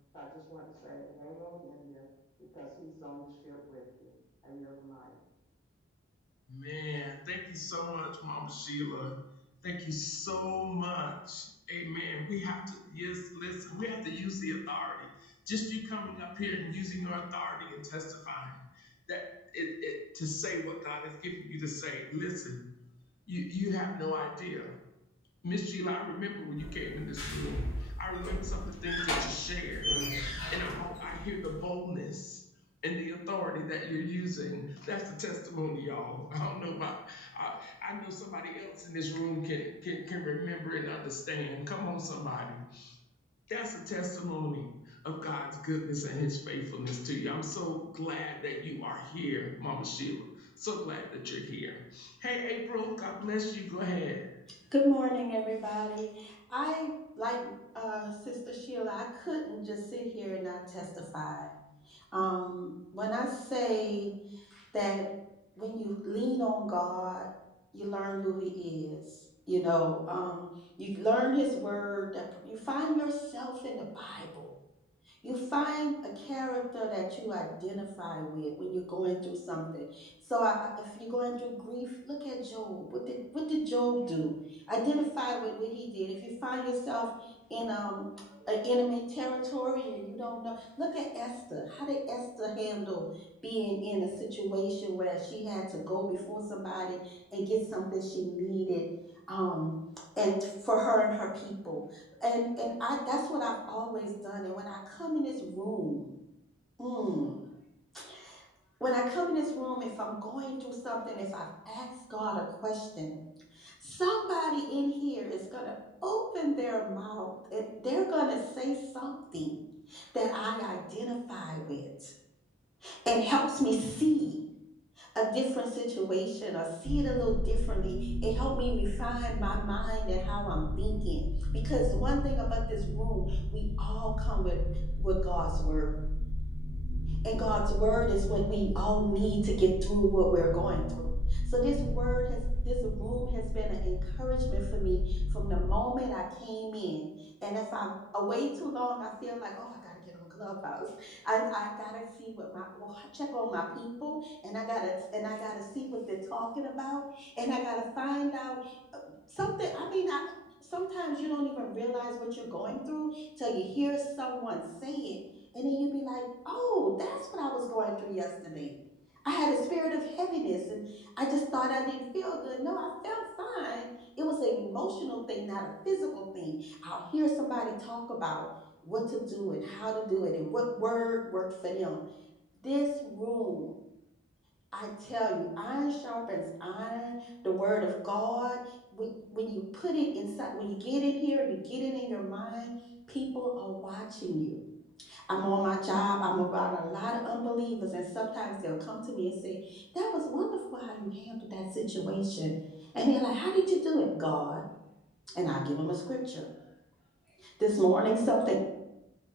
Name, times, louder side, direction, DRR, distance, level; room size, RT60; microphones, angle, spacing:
voice 1, 0.1-2.0 2.5-4.1 4.4-5.2, right 1 dB, 20° left, -8 dB, 1.1 m, -49 dB
voice 2, 6.5-9.1 9.6-19.3 19.5-22.6 23.3-24.8 25.4-32.4 32.8-43.0 43.5-54.4, left 2 dB, 45° left, 2 dB, 0.4 m, -37 dB
sound 1, 26.6-31.6, left 1 dB, 85° left, 0.8 m, -36 dB
voice 3, 54.7-61.6 61.9-65.1 65.6-67.3 67.7-69.0 69.5-70.5 70.8-74.5 75.2-98.9 99.3-106.1 106.8-107.4 107.9-108.5 108.8-113.2 113.5-122.1 122.8-124.4 125.0-131.3 131.5-135.9 137.2-147.1 147.4-160.3 160.7-165.2 165.5-168.8 169.2-182.0 182.6-183.8 184.7-192.7 193.1-194.6 195.0-204.7 205.3-206.5 207.4-208.6, right 1 dB, ahead, -5 dB, 0.6 m, -33 dB
sound 2, 126.9-145.8, left 1 dB, 45° right, 0.3 m, -31 dB
3.9 x 2.3 x 2.6 m, 0.86 s
head